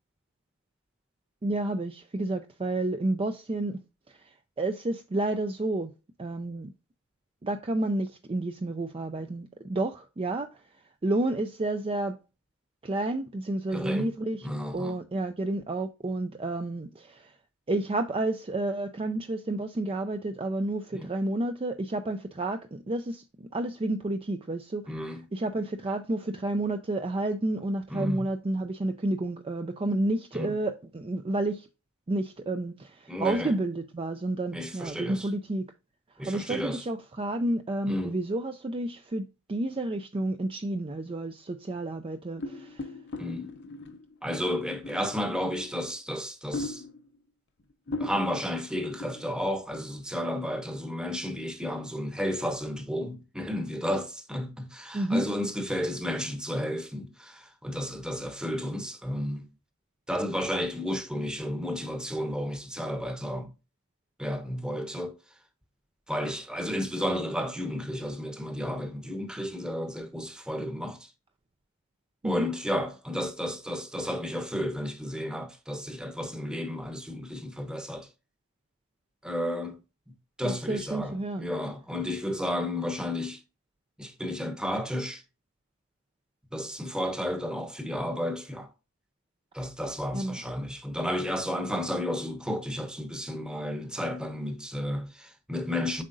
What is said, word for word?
Ja, habe ich. Wie gesagt, weil in Bosnien, es ist leider so, ähm, da kann man nicht in diesem Beruf arbeiten. Doch, ja, Lohn ist sehr, sehr klein beziehungsweise Gering. niedrig Aha. und ja, gering auch. Und ähm, ich habe als äh, Krankenschwester in Bosnien gearbeitet, aber nur für Ja. drei Monate. Ich habe einen Vertrag, das ist alles wegen Politik, weißt du. Mhm. Ich habe einen Vertrag nur für drei Monate erhalten und nach drei Mhm. Monaten habe ich eine Kündigung äh, bekommen. Nicht, Mhm. äh, weil ich nicht ähm, Nee, ausgebildet war, sondern ich ja, verstehe wegen das. Politik. Ich Aber ich verstehe wollte dich das. auch fragen, ähm, Mhm. wieso hast du dich für diese Richtung entschieden, also als Sozialarbeiter? Mhm. Also e- erstmal glaube ich, dass, dass, dass haben wahrscheinlich Pflegekräfte auch, also Sozialarbeiter, so Menschen wie ich, wir haben so ein Helfersyndrom, nennen wir das. Mhm. Also uns gefällt es, Menschen zu helfen und das, das erfüllt uns. Ähm, Das ist wahrscheinlich die ursprüngliche Motivation, warum ich Sozialarbeiter werden wollte. Weil ich, also insbesondere gerade Jugendliche, also mir hat immer die Arbeit mit Jugendlichen sehr, sehr große Freude gemacht. Und Mhm. ja, und das, das, das, das hat mich erfüllt, wenn ich gesehen habe, dass sich etwas im Leben eines Jugendlichen verbessert. Äh, Das Das ist würde sehr ich schön zu sagen. hören. Ja, und ich würde sagen, wahrscheinlich, ich bin nicht empathisch. Das ist ein Vorteil dann auch für die Arbeit. Ja, das, das war es Ähm, wahrscheinlich. Und dann habe ich erst so anfangs habe ich auch so geguckt. Ich habe so ein bisschen mal eine Zeit lang mit, äh, mit Menschen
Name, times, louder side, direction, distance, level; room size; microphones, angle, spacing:
voice 1, 1.4-3.8 4.6-5.9 6.2-6.7 7.4-10.6 11.0-12.2 12.8-14.5 14.7-17.3 17.7-31.7 32.1-35.7 36.3-42.9 54.9-55.3 72.2-72.5 80.4-81.5 90.1-90.4, right 2 dB, 25° right, 0.4 m, -30 dB
voice 2, 13.7-14.1 14.4-15.0 20.9-21.1 24.9-25.2 27.9-28.3 30.3-30.6 33.1-33.5 34.5-35.3 36.2-36.8 37.9-38.2 43.2-43.5 44.2-46.8 48.0-59.5 60.1-63.5 64.2-65.1 66.1-71.0 72.2-78.1 79.2-79.8 80.4-83.4 84.0-85.2 86.5-88.7 89.5-96.0, equal, 5° right, 0.9 m, -32 dB
sound 1, 42.4-44.2 44.8-45.9 46.5-47.2 47.6-47.7 47.9-48.5 48.9-49.2, left 2 dB, 55° left, 0.7 m, -38 dB
7.5 x 4.9 x 2.6 m
head